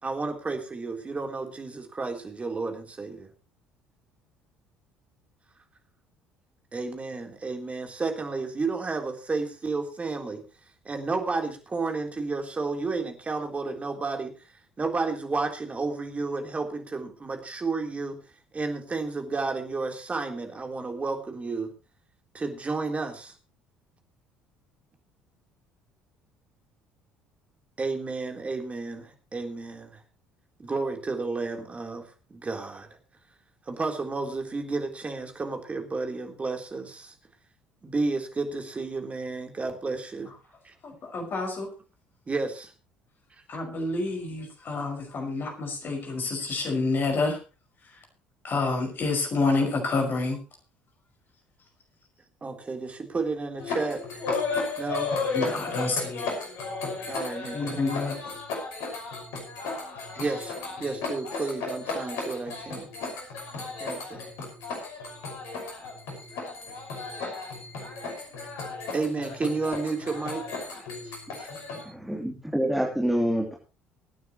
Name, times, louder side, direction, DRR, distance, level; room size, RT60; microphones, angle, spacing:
voice 1, 0.0-3.3 6.7-10.4 10.9-14.3 14.8-18.2 18.5-21.7 22.3-23.3 27.8-30.0 30.6-32.0 32.3-32.9 33.7-37.2 37.8-40.3 40.6-40.7 42.3-42.7 52.4-54.3 54.8-55.1 57.1-57.8 60.2-60.5 60.8-62.9 63.8-64.3 68.9-70.4 71.4-71.5, right 3 dB, 25° right, 4 dB, 3.7 m, -31 dB
voice 2, 40.8-41.7 43.5-47.4 47.9-48.0 48.4-50.4 55.3-56.2 57.5-58.2 60.2-60.3, left 3 dB, 45° left, 3 dB, 5.6 m, -28 dB
sound 1, 53.6-71.8, left 4 dB, 65° left, 5.8 m, -34 dB
voice 3, 71.8-73.5, equal, 5° right, 0 dB, 3.0 m, -27 dB
24.5 x 9.5 x 3.1 m, 0.32 s
figure-of-eight pair, 55°, 5 cm